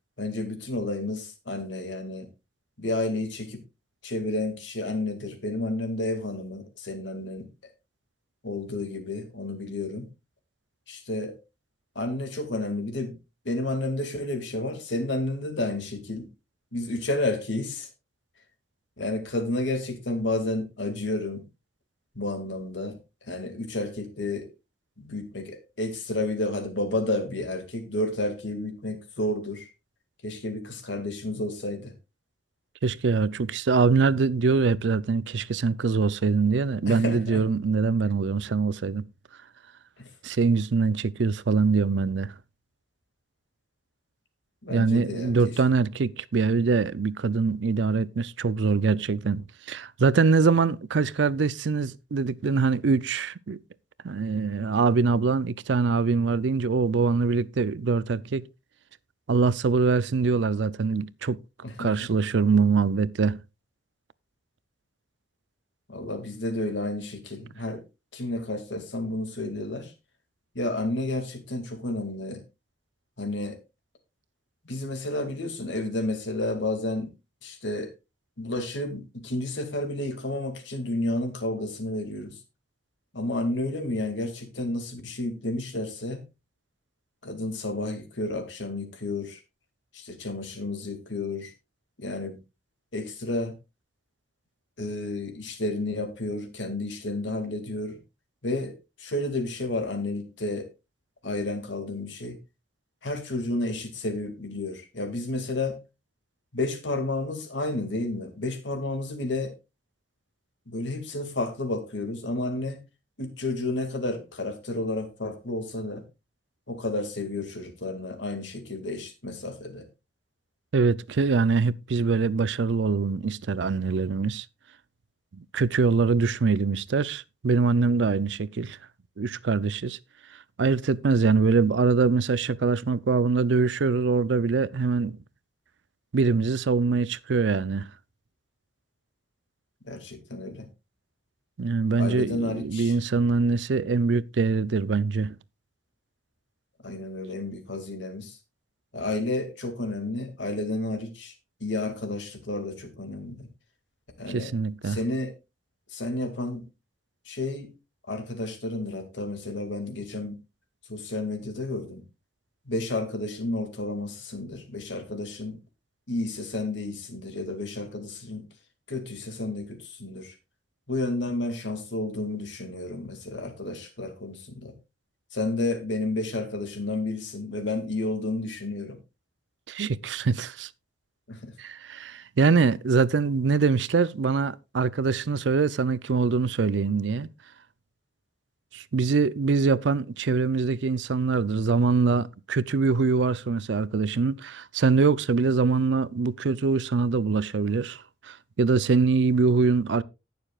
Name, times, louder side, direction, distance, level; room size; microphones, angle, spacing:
voice 1, 0.2-2.3 2.8-3.6 4.0-7.5 8.4-10.1 10.9-11.4 12.0-13.1 13.4-16.3 16.7-17.9 19.0-21.4 22.2-24.5 25.0-29.7 30.2-31.9 36.9-37.4 40.0-40.1 44.6-45.5 61.6-61.9 65.9-67.8 68.1-69.9 70.5-72.4 73.2-73.6 74.6-77.1 77.4-77.9 78.4-82.4 83.1-86.2 87.2-89.4 89.9-91.5 92.0-92.4 92.9-93.5 94.8-98.0 98.4-98.7 99.0-100.7 101.2-102.4 103.0-105.8 106.5-109.5 110.7-112.8 113.2-116.1 116.7-119.9 139.8-140.7 142.0-143.0 146.8-148.4 148.9-151.3 151.6-153.5 154.2-154.5 154.8-155.3 155.9-156.6 157.3-157.7 158.1-160.4 160.9-162.0 162.7-165.6 166.1-168.4 168.9-170.3 170.9-174.7 175.3-179.0 181.3-181.5, left 2 dB, 85° left, 2.2 m, -31 dB
voice 2, 32.8-39.0 40.2-42.3 44.7-53.6 54.0-58.4 59.3-61.4 61.8-63.4 120.7-124.5 125.3-128.8 129.2-130.0 130.6-135.2 136.1-137.9 141.6-145.3 154.3-155.0 179.7-180.7 181.6-187.3 188.7-200.0, right 4 dB, 75° right, 0.5 m, -23 dB
19.0 x 6.8 x 2.4 m
head